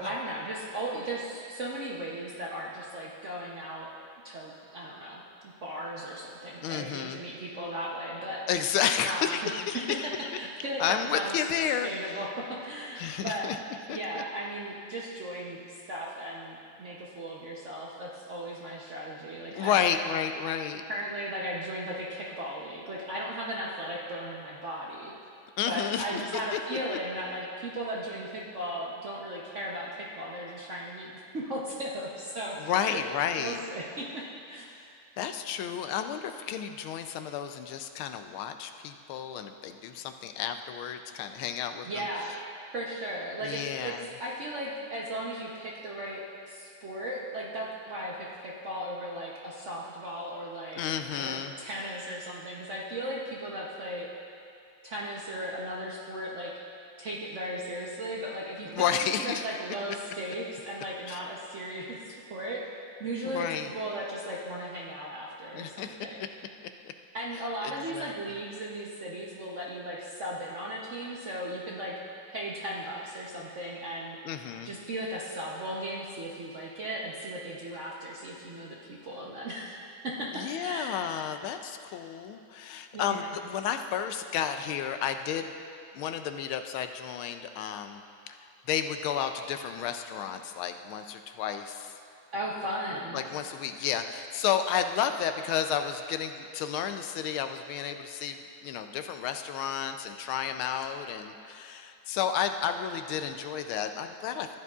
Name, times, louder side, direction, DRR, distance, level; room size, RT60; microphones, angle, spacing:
voice 1, 0.0-3.9 4.2-5.2 5.6-8.4 9.1-11.4 11.8-13.5 13.9-19.9 20.9-25.1 25.7-33.0 33.4-34.7 41.8-42.4 42.7-43.9 44.2-50.8 51.1-54.1 54.8-56.5 57.0-62.6 63.0-66.2 67.1-72.0 72.3-74.2 74.6-81.0 82.9-83.3 92.3-93.2, right 1 dB, 55° right, -4 dB, 0.8 m, -36 dB
voice 2, 6.6-7.2 8.5-10.1 10.8-12.1 13.0-13.6 13.9-14.2 19.5-20.8 25.6-26.6 26.9-27.0 32.6-33.6 35.2-42.1 43.4-44.1 50.8-51.5 58.7-59.5 61.1-61.2 63.2-63.7 65.5-66.0 66.8-66.9 67.9-68.1 74.2-74.7 80.3-85.5 85.9-88.0 88.7-91.9 93.1-98.4 98.6-104.6, left 9 dB, 85° left, 8 dB, 1.4 m, -31 dB
15.0 x 10.5 x 2.4 m, 2.5 s
omnidirectional pair, 2.2 m